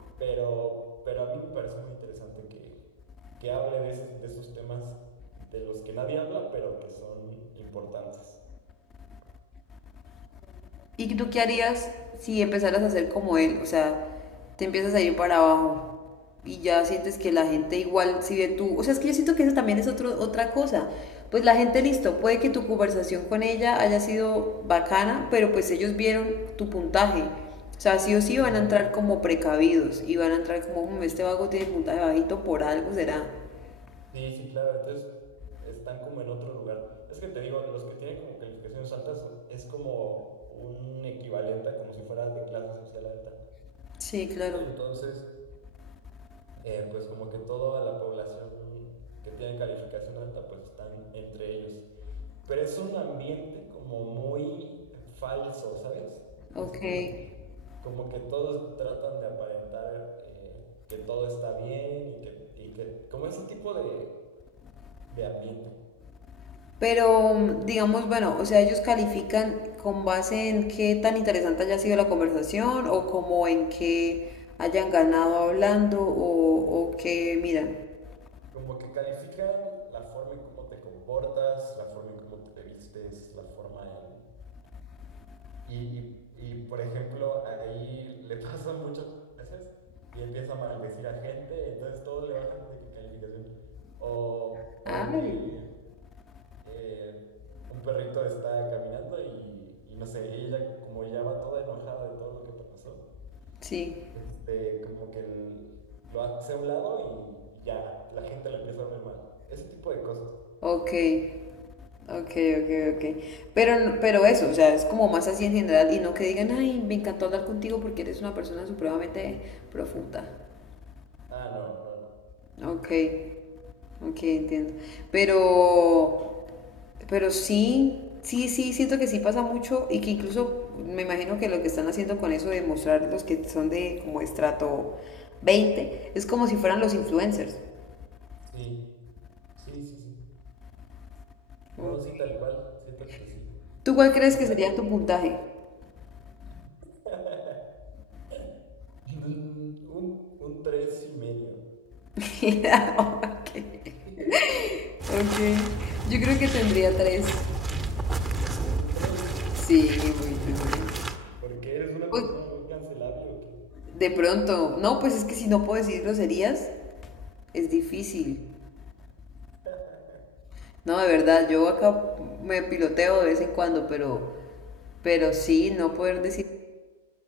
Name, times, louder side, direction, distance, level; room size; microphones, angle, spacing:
voice 1, 0.2-0.8 1.0-2.7 3.4-4.9 5.4-8.4 28.4-28.6 34.1-35.1 35.6-40.2 40.5-43.4 44.5-45.2 46.6-48.9 49.2-51.8 52.5-56.2 56.6-57.3 57.8-60.6 60.9-64.1 65.1-65.7 78.5-84.2 85.6-89.1 89.4-89.7 90.1-93.5 94.0-94.6 94.8-95.7 96.6-97.2 97.7-103.0 104.1-105.7 106.1-110.3 121.3-122.1 138.5-138.8 139.6-140.2 141.7-143.5 144.5-144.6 147.0-147.6 148.3-148.5 149.1-151.6 154.0-154.4 158.8-159.3 161.4-163.6 169.7-170.2, right 6 dB, 60° right, 5.5 m, -35 dB
voice 2, 11.0-11.9 12.2-14.1 14.6-15.9 16.4-27.4 27.8-33.4 44.0-44.6 56.5-57.1 66.8-74.3 74.6-77.8 94.9-95.5 103.6-104.0 110.6-111.3 112.1-120.3 122.6-123.3 124.0-126.3 127.0-137.6 141.8-141.9 143.8-145.4 152.2-154.0 154.3-157.4 159.7-160.9 162.1-162.3 163.9-166.7 167.5-168.4 170.8-174.3 175.0-176.4, left 5 dB, 20° left, 1.8 m, -25 dB
sound 1, 155.0-161.2, right 2 dB, 10° right, 2.0 m, -30 dB
23.5 x 20.0 x 8.1 m
figure-of-eight pair, 100°, 0 cm